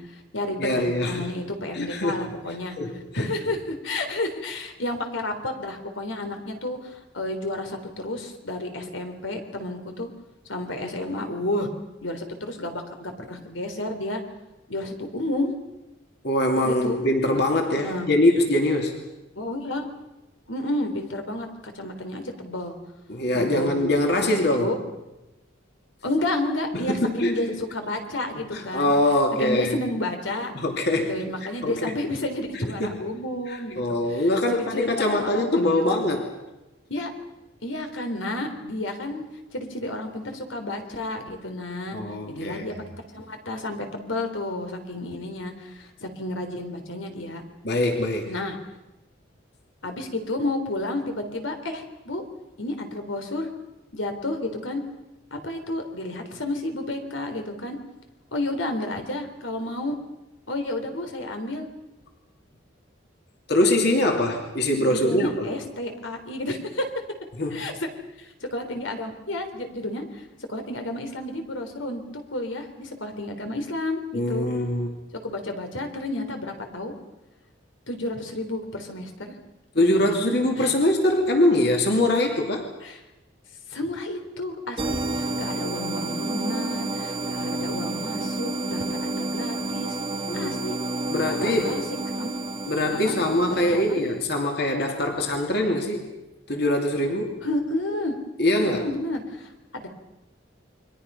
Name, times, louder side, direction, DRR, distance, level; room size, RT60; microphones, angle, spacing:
voice 1, 0.0-2.8 3.1-10.1 10.5-11.7 12.0-14.2 14.7-15.5 16.6-17.0 17.8-18.1 19.3-19.9 20.5-22.8 23.3-23.8 24.1-24.8 26.0-28.9 29.3-30.5 31.0-36.0 36.9-37.1 37.6-39.3 39.5-42.0 42.3-42.7 43.1-47.4 48.3-48.6 49.8-52.2 52.6-53.5 53.9-54.8 55.3-57.8 58.3-60.0 60.5-61.7 64.9-66.9 67.5-67.7 68.2-70.2 70.5-74.5 75.2-76.9 77.9-79.4 79.8-80.7 82.8-83.0 83.7-90.0 90.3-90.8 91.3-91.8 92.2-92.3 92.9-93.2 93.5-94.0 97.4-98.2 98.6-99.9, left 1 dB, 85° left, 5 dB, 3.7 m, -31 dB
voice 2, 0.6-1.3 1.7-2.2 2.8-3.3 16.2-19.0 23.1-24.7 26.7-27.5 28.5-29.8 30.5-31.2 31.6-31.9 32.5-32.9 33.5-36.3 41.9-42.7 47.6-48.3 63.5-65.5 67.4-67.7 74.1-74.9 79.7-82.7 90.3-90.8 91.1-91.7 92.7-96.1 96.5-97.4 98.4-98.9, left 1 dB, 55° left, 3 dB, 2.9 m, -23 dB
sound 1, 84.8-94.1, right 2 dB, 25° right, 1.4 m, -30 dB
29.5 x 23.5 x 5.7 m, 1.0 s
head